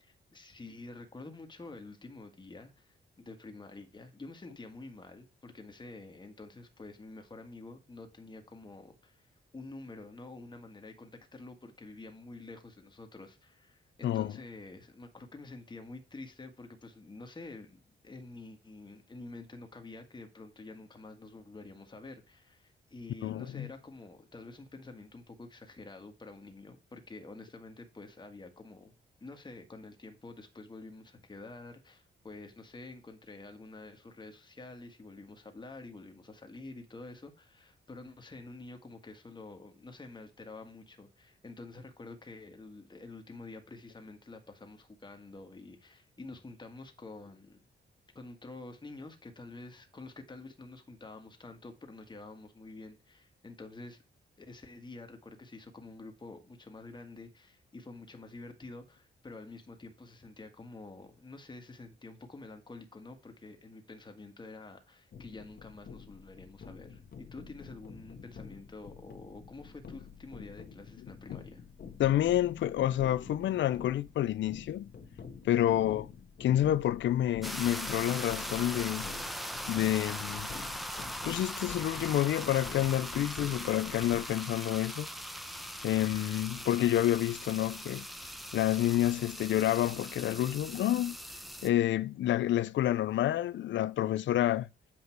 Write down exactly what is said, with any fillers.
Sí, recuerdo mucho el último día de primaria. Yo me sentía muy mal porque en ese entonces pues mi mejor amigo no tenía como un número, ¿no? O una manera de contactarlo porque vivía muy lejos de nosotros. No, Entonces, me acuerdo que me sentía muy triste porque pues no sé, en mi, en mi mente no cabía que de pronto ya nunca más nos volveríamos a ver. Y no sé, no. era como tal vez un pensamiento un poco exagerado para un niño, porque honestamente pues había como, no sé, con el tiempo después volvimos a quedar, pues no sé, encontré alguna de sus redes sociales y volvimos a hablar y volvimos a salir y todo eso, pero no sé, en un niño como que eso lo, no sé, me alteraba mucho. Entonces recuerdo que el, el último día precisamente la pasamos jugando y, y nos juntamos con con otros niños que tal vez, con los que tal vez no nos juntábamos tanto, pero nos llevábamos muy bien. Entonces, ese día recuerdo que se hizo como un grupo mucho más grande y fue mucho más divertido, pero al mismo tiempo se sentía como, no sé, se sentía un poco melancólico, ¿no? Porque en mi pensamiento era que ya nunca más nos volveremos a ver. ¿Y tú tienes algún pensamiento o, o cómo fue tu último día de clases en la primaria? También fue, o sea, fue melancólico al inicio, pero quién sabe por qué me, me entró la razón de, de, pues este es el último día, ¿para qué andar tristes o para qué andar pensando eso? Em, porque yo había visto, ¿no? Que las niñas, este, lloraban porque era el último. No, eh, la, la escuela normal, la profesora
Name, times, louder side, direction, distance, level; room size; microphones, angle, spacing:
voice 1, 0.0-9.3 9.5-28.9 29.2-47.6 48.2-54.0 54.4-67.0 67.3-71.6 75.5-75.8, left 3 dB, 25° left, 1.7 m, -48 dB
voice 2, 23.2-23.7 72.0-74.9 75.4-76.1 76.4-79.1 79.7-80.5 81.2-85.1 85.8-88.1 88.5-91.2 91.6-94.7, left 12 dB, 75° left, 0.5 m, -29 dB
sound 1, 65.1-84.3, left 6 dB, 55° left, 1.4 m, -48 dB
sound 2, 77.4-91.7, equal, ahead, 0.8 m, -40 dB
8.3 x 5.1 x 4.6 m
cardioid pair, 110°, 19 cm